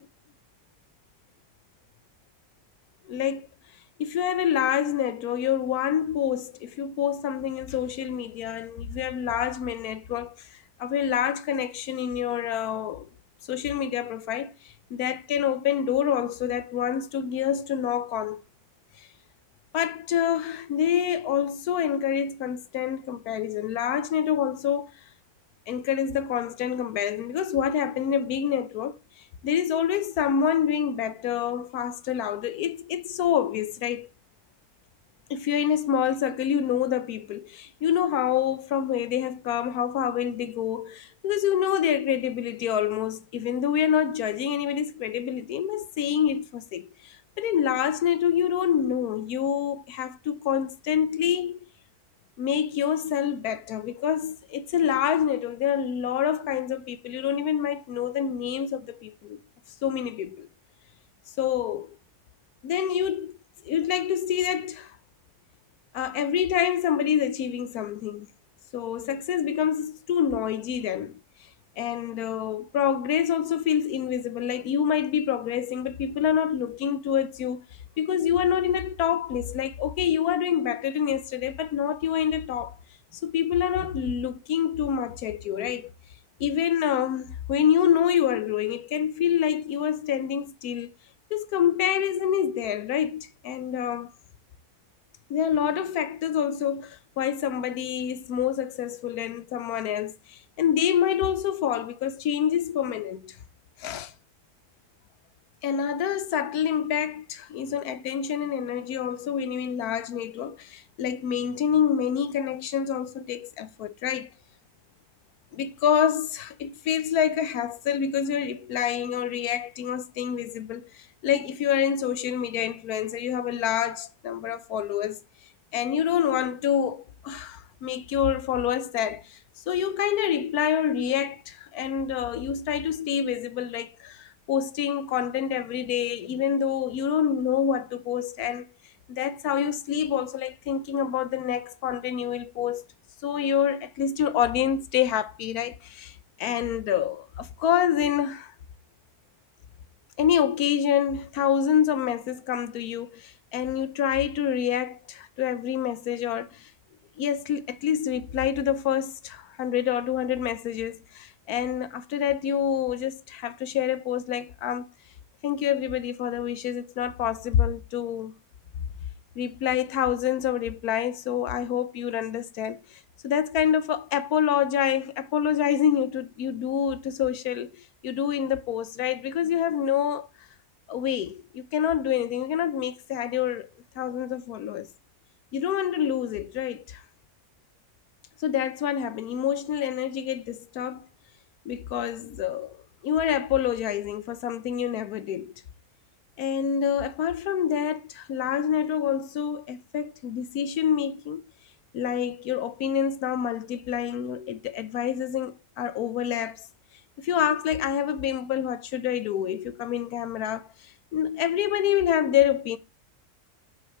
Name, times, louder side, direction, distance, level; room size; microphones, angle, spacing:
voice 1, 3.1-3.5 4.0-10.5 10.8-13.1 13.5-18.4 19.7-24.9 25.7-29.0 29.4-34.1 35.3-51.6 52.4-59.4 59.8-60.5 61.4-62.0 62.6-63.4 63.6-65.0 65.9-68.3 68.7-71.2 71.8-77.6 78.0-82.7 83.2-85.9 86.4-90.9 91.3-94.1 95.3-103.4 103.8-104.1 105.6-114.3 115.5-125.2 125.7-129.4 129.7-138.6 139.1-142.9 143.2-148.5 150.2-156.7 157.2-164.9 165.4-168.4 169.4-177.7 178.0-180.3 180.9-183.7 184.0-184.9 185.5-187.0 188.4-191.1 191.7-195.5 196.4-201.4 201.9-206.7 207.2-210.7 211.1-212.8, left 9 dB, 90° left, 1.2 m, -27 dB
6.3 x 5.2 x 4.3 m
omnidirectional pair, 1.5 m